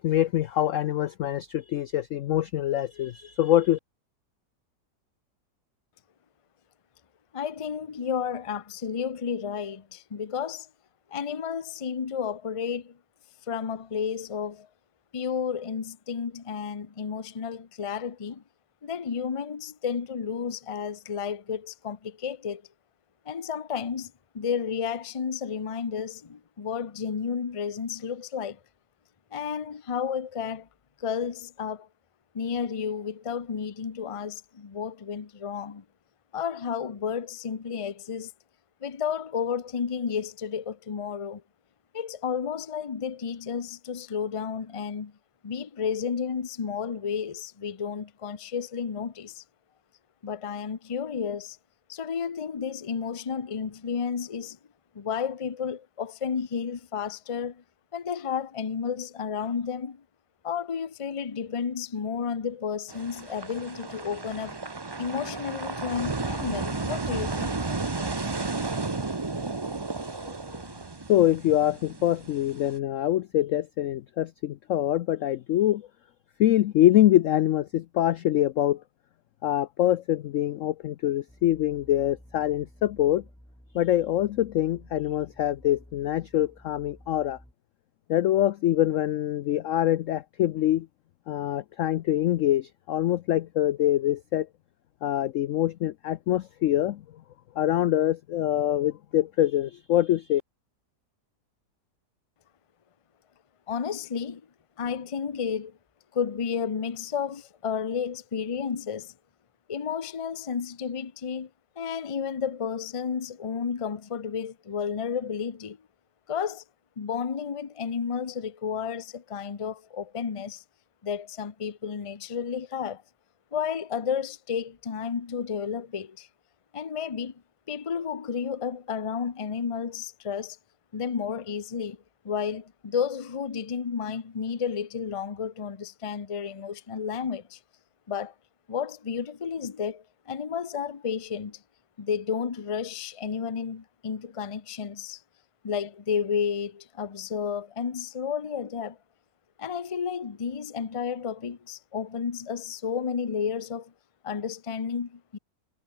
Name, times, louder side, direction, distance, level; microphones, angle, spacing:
voice 1, 0.0-3.8 71.1-75.9 76.4-78.8 79.4-83.2 83.7-87.4 88.1-90.9 91.3-94.5 95.0-97.0 97.6-100.4, left 12 dB, 70° left, 0.7 m, -24 dB
voice 2, 7.3-10.7 11.1-13.0 13.5-14.7 15.1-18.4 18.8-22.6 23.3-28.6 29.3-30.7 31.0-31.9 32.3-35.8 36.3-38.3 38.8-41.4 41.9-45.1 45.4-49.4 50.2-51.6 51.9-54.6 54.9-57.6 57.9-60.0 60.4-64.6 65.0-67.6 103.7-104.4 104.8-105.8 106.1-109.1 109.7-111.5 111.8-115.8 116.3-116.6 117.0-120.6 121.0-123.0 123.5-126.3 126.7-127.3 127.7-130.6 130.9-132.0 132.2-137.6 138.1-138.3 138.7-141.6 142.0-145.2 145.6-149.0 149.6-153.9 154.2-155.4, left 7 dB, 35° left, 0.5 m, -32 dB
sound 1, 62.9-72.7, right 3 dB, 20° right, 0.8 m, -33 dB
sound 2, 81.3-87.5, equal, ahead, 7.8 m, -53 dB
omnidirectional pair, 1.8 m